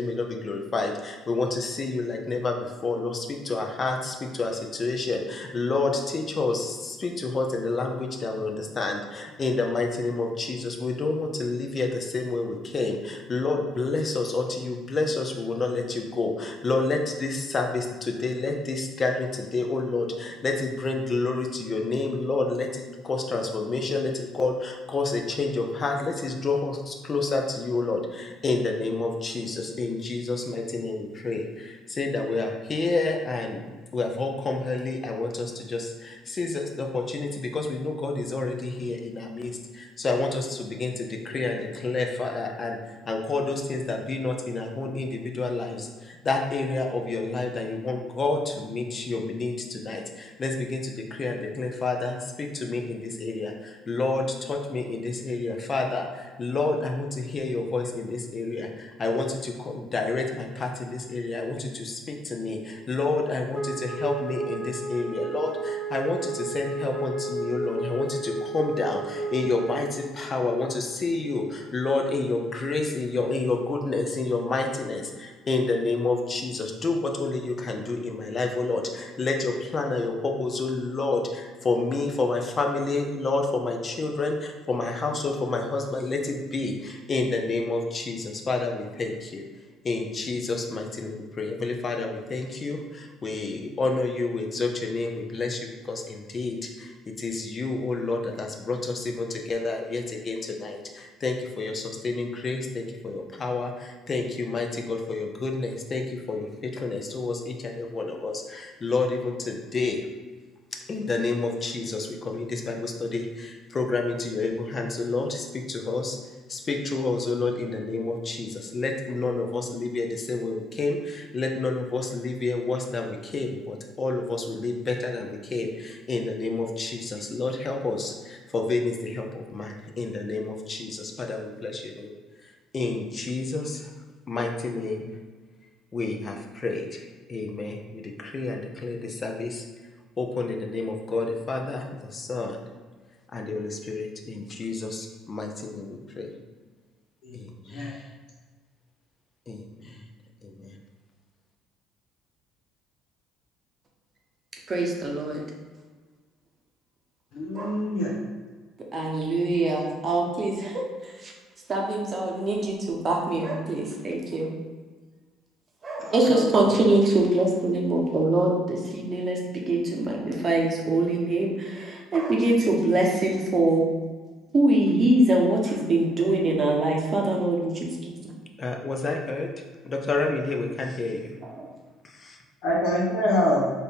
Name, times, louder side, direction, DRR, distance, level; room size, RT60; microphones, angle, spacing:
voice 1, 0.0-89.4 89.8-110.1 110.7-116.2 116.5-132.1 132.4-133.9 134.3-135.2 135.9-139.7 140.2-142.7 143.3-146.3 147.3-148.1 149.5-150.1 150.4-150.8 178.6-181.4 182.0-182.4, left 3 dB, 30° left, 3 dB, 0.6 m, -29 dB
Wind instrument woodwind instrument, 63.5-70.0, right 3 dB, 15° right, 1.2 m, -32 dB
voice 2, 154.7-155.4 157.5-157.8 158.9-161.3 161.7-164.5 165.8-173.9 174.5-178.1 181.6-181.7, right 2 dB, 30° right, -1 dB, 0.8 m, -24 dB
voice 3, 157.3-158.1 166.3-166.4 182.6-183.7, left 1 dB, 75° left, -3 dB, 1.2 m, -25 dB
4.2 x 2.6 x 3.5 m, 1.4 s
cardioid pair, 110°, 0 cm